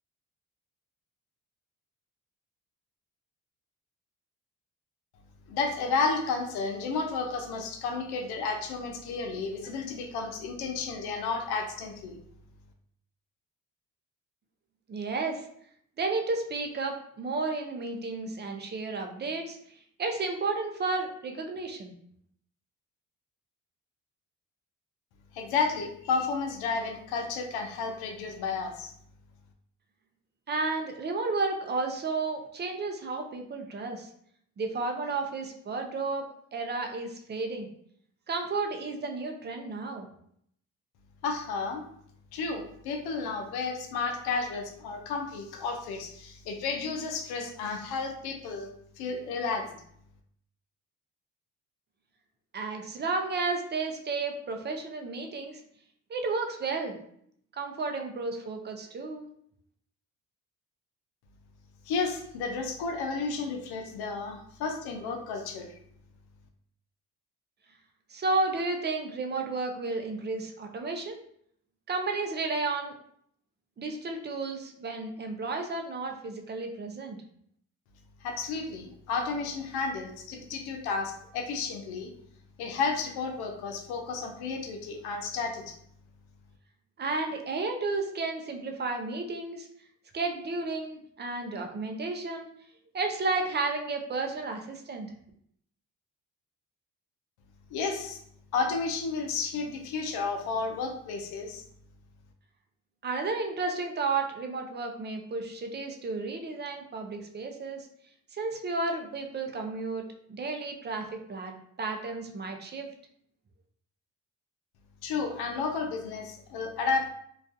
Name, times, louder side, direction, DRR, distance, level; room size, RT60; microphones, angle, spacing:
voice 1, 5.5-12.2 25.3-28.9 41.2-41.8 42.3-48.7 49.0-49.7 61.9-65.7 78.2-82.1 82.6-85.7 97.7-98.2 98.5-101.6 115.0-117.1, left 4 dB, 85° left, 4 dB, 0.5 m, -32 dB
voice 2, 14.9-15.5 16.0-19.6 20.0-21.9 30.5-34.1 34.6-36.2 36.5-37.7 38.3-40.1 52.5-55.6 56.1-57.0 57.6-59.3 68.1-71.2 71.9-72.9 73.8-77.2 87.0-89.7 90.1-92.5 92.9-95.1 103.0-107.9 108.3-110.0 110.3-111.5 111.8-112.9, right 3 dB, 30° right, 4 dB, 0.4 m, -32 dB
2.3 x 2.3 x 2.5 m, 0.67 s
supercardioid pair, 70°, 37 cm